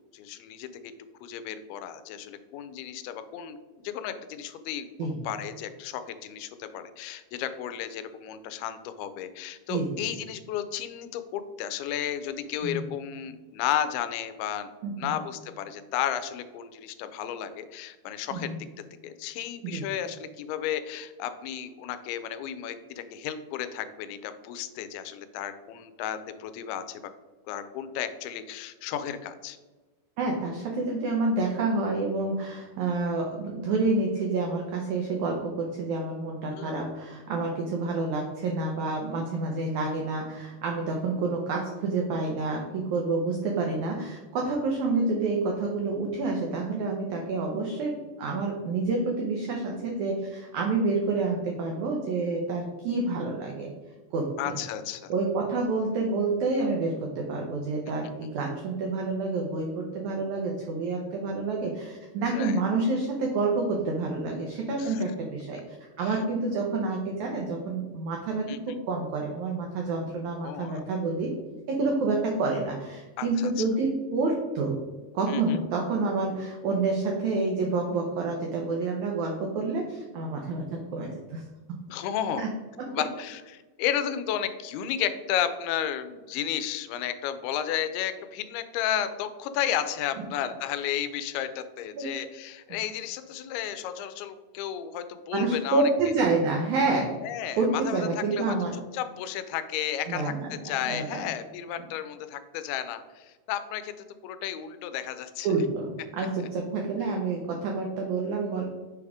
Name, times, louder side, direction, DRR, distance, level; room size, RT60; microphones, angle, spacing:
voice 1, 0.1-0.9 1.2-3.6 3.8-14.7 15.0-18.5 19.0-27.0 27.5-29.6 36.5-36.8 54.4-55.1 62.3-62.6 64.8-65.0 66.0-66.2 68.5-68.8 70.4-70.8 73.2-73.5 75.3-75.6 81.9-82.5 82.9-95.8 97.2-98.6 98.9-103.9 104.2-105.5 106.2-106.3, left 10 dB, 90° left, 10 dB, 2.5 m, -33 dB
voice 2, 9.7-10.1 12.6-12.8 14.8-15.1 18.3-18.6 19.6-19.8 30.2-53.7 54.1-54.6 55.1-71.3 71.7-74.8 75.1-81.4 82.4-82.5 82.8-82.9 91.9-92.1 95.3-97.1 97.6-98.8 100.1-100.5 100.8-101.2 105.4-108.6, right 3 dB, 85° right, 1 dB, 1.6 m, -28 dB
6.8 x 4.9 x 3.5 m, 1.3 s
omnidirectional pair, 4.4 m